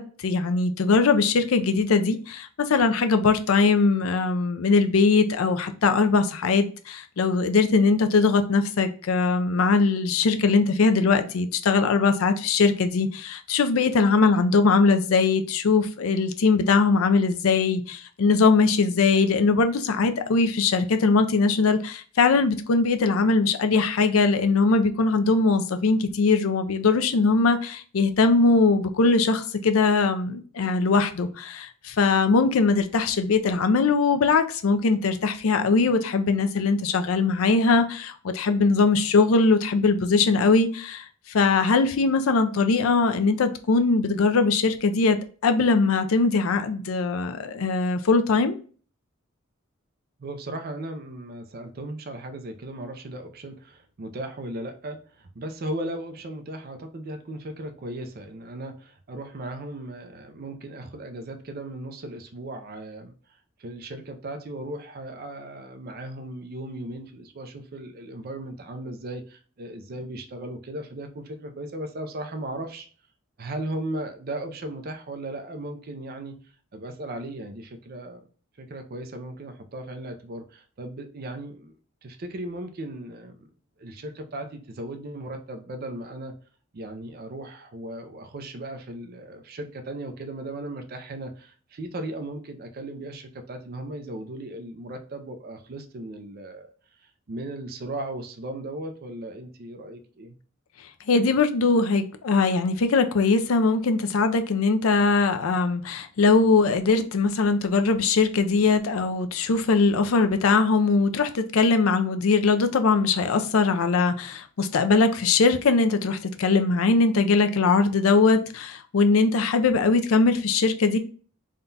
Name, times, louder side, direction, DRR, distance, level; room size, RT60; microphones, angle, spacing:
voice 1, 0.0-45.2 45.4-48.5 101.1-121.0, left 4 dB, 90° left, 8 dB, 0.5 m, -21 dB
voice 2, 50.2-63.1 63.6-72.9 73.4-76.4 76.7-78.2 78.6-81.7 82.0-83.5 83.8-86.3 86.7-96.7 97.0-100.3, right 1 dB, 45° right, 6 dB, 0.5 m, -36 dB
3.7 x 2.3 x 3.9 m, 0.41 s
head